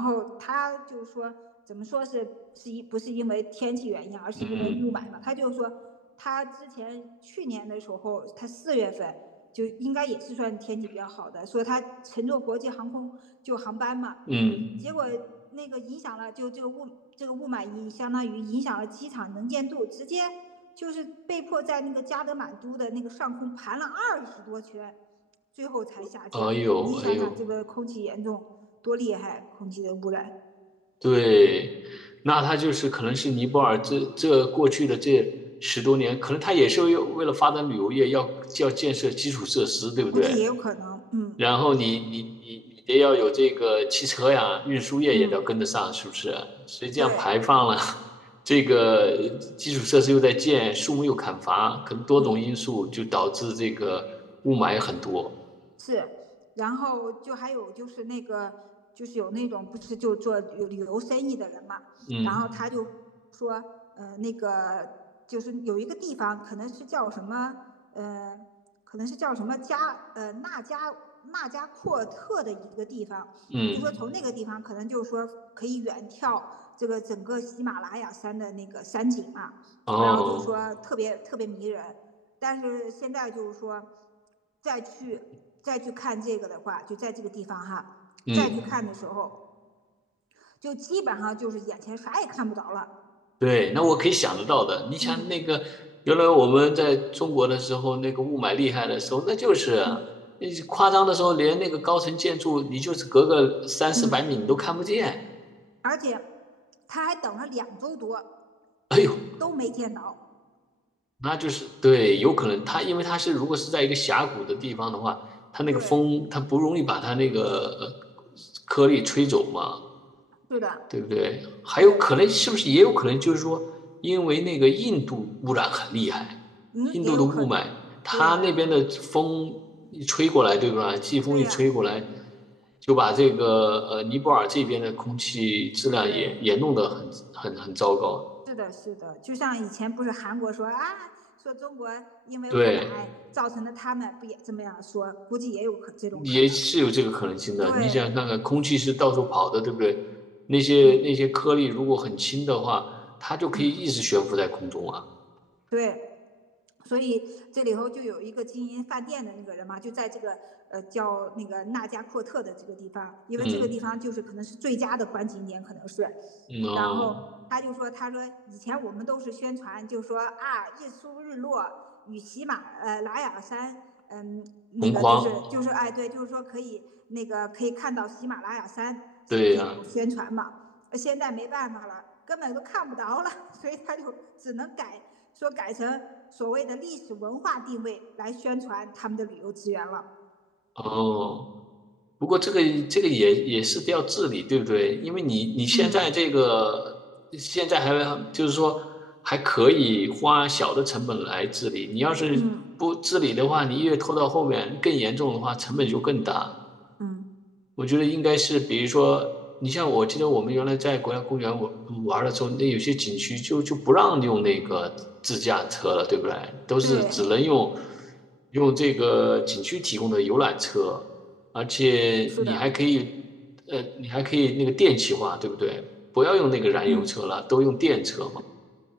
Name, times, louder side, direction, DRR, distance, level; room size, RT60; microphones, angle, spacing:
voice 1, 0.0-1.3 1.7-2.3 2.6-5.7 6.2-9.1 9.5-13.1 13.5-14.1 14.8-15.2 15.5-16.9 17.2-20.3 20.8-24.9 25.6-26.5 26.8-28.4 28.8-30.3 40.1-41.4 45.1-45.4 47.0-47.3 52.2-52.3 55.8-56.1 56.6-58.5 59.0-61.8 62.2-62.9 63.4-63.6 64.0-64.9 65.3-67.6 67.9-68.4 68.9-71.0 71.2-73.3 73.7-75.3 75.6-76.4 76.8-79.5 80.0-81.9 82.4-83.9 84.6-85.2 85.6-87.8 88.3-89.3 90.4-92.9 95.0-95.3 99.9-100.0 103.9-104.1 105.8-106.2 106.9-108.2 109.4-110.1 115.7-116.0 120.5-120.8 121.8-122.0 126.7-127.7 128.1-128.6 131.3-131.7 136.0-136.3 138.5-141.1 141.4-143.1 143.3-146.6 147.6-148.1 150.8-151.0 153.5-153.8 155.7-156.0 156.8-160.4 160.7-166.1 166.7-167.1 167.5-171.7 172.1-173.8 174.1-174.5 174.7-176.8 177.1-179.0 179.4-179.7 179.9-180.5 180.9-182.0 182.3-184.1 184.4-185.0 185.4-186.0 186.4-190.0 195.7-196.0 202.3-202.6 207.0-207.2 216.8-217.2 222.4-222.6 226.9-227.1, right 3 dB, 65° right, 12 dB, 0.6 m, -30 dB
voice 2, 4.4-4.8 14.3-14.7 26.3-27.3 31.0-35.3 35.6-40.4 41.4-42.6 42.9-48.0 48.5-54.1 54.4-55.3 62.1-62.4 73.5-73.8 79.9-80.4 88.3-88.5 93.4-95.8 96.1-100.0 100.4-105.2 108.9-109.2 111.2-115.2 115.5-117.9 118.4-119.8 120.9-123.6 124.0-126.3 126.9-127.7 128.0-129.6 129.9-132.0 132.9-138.2 142.5-142.9 146.1-150.0 150.5-152.9 153.2-155.0 163.4-163.6 166.5-167.1 174.8-175.3 179.3-179.8 190.8-191.5 192.2-196.9 197.3-198.8 199.2-202.4 202.8-206.5 207.8-209.3 209.6-214.9 215.2-217.9 218.5-221.0 221.5-223.1 223.7-225.9 226.1-228.4, left 1 dB, ahead, 8 dB, 0.6 m, -23 dB
13.5 x 12.0 x 6.4 m, 1.5 s
head